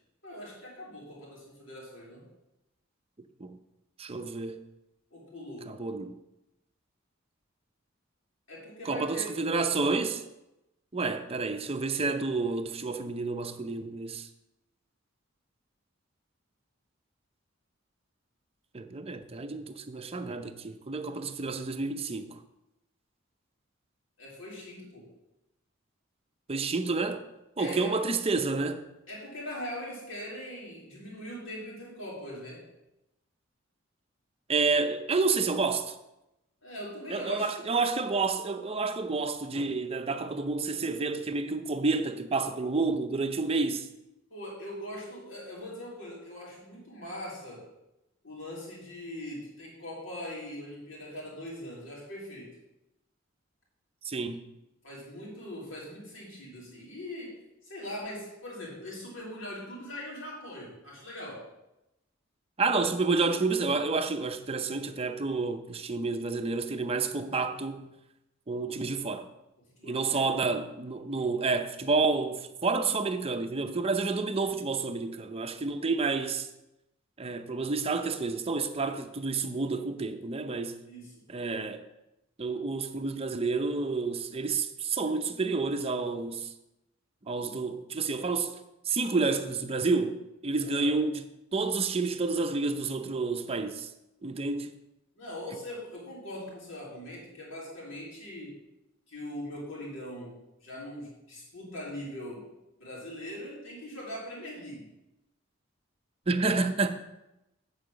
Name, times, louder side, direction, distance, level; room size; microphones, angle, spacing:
voice 1, 0.2-2.3 5.1-5.7 8.5-9.4 24.2-25.1 27.6-28.0 29.1-32.7 36.6-37.6 44.3-47.6 48.2-52.6 54.8-61.5 69.8-70.3 80.9-81.1 90.6-90.9 95.1-98.6 99.1-102.5 102.8-104.9, left 1 dB, 70° left, 3.4 m, -41 dB
voice 2, 4.0-4.6 5.7-6.1 8.9-10.2 10.9-14.3 18.7-22.3 26.5-27.2 27.6-28.8 34.5-35.9 37.1-43.9 54.0-54.4 62.6-67.9 68.5-69.3 69.8-76.5 77.2-80.8 81.3-81.8 82.4-86.5 87.3-88.6 88.9-91.2 91.5-93.9 94.2-94.7 106.3-106.9, right 3 dB, 30° right, 0.6 m, -29 dB
8.7 x 4.8 x 6.3 m
head